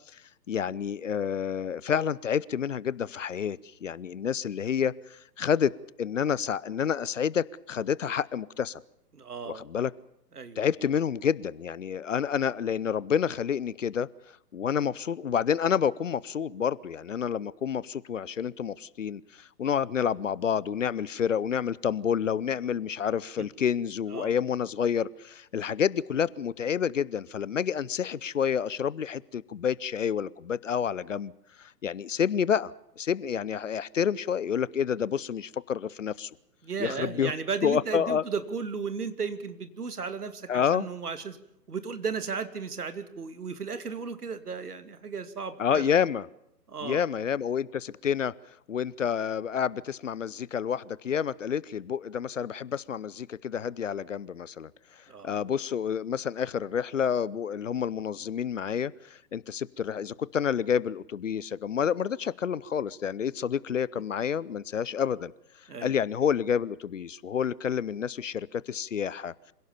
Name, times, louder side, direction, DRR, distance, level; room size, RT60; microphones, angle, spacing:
voice 1, 0.5-5.7 6.0-8.8 9.5-9.9 10.6-14.1 14.5-31.3 31.6-36.3 36.8-37.3 37.6-38.2 40.5-40.9 45.6-46.3 46.8-48.3 48.7-54.7 55.2-65.3 65.8-69.3, left 8 dB, 50° left, 22 dB, 0.8 m, -29 dB
voice 2, 9.1-9.6 10.3-10.7 24.1-24.3 36.6-41.4 41.7-45.9 46.7-47.0 55.1-55.3 65.7-65.9, right 5 dB, 70° right, 11 dB, 2.5 m, -35 dB
26.5 x 17.0 x 7.0 m, 0.82 s
figure-of-eight pair, 130°, 48 cm